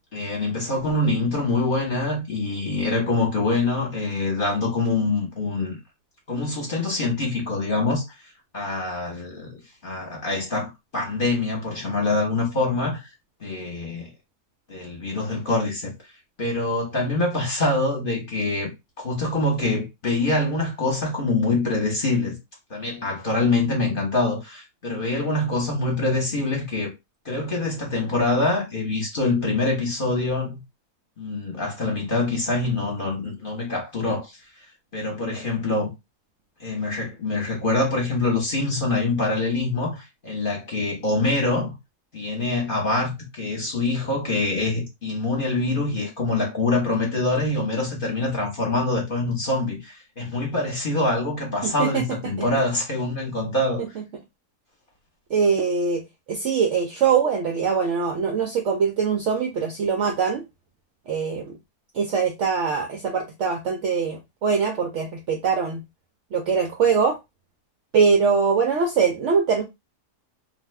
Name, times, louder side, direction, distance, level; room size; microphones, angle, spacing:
voice 1, 0.1-5.8 6.3-8.0 8.5-13.0 13.4-14.1 14.7-15.9 16.4-18.7 19.0-22.4 22.7-26.9 27.2-30.6 31.2-34.3 34.9-35.9 36.6-41.7 42.1-53.9, left 2 dB, 40° left, 1.0 m, -25 dB
voice 2, 51.6-52.5 55.3-56.0 56.3-60.4 61.1-61.6 61.9-65.8 66.3-67.2 67.9-69.6, right 5 dB, 65° right, 0.7 m, -22 dB
2.6 x 2.3 x 3.1 m
omnidirectional pair, 1.7 m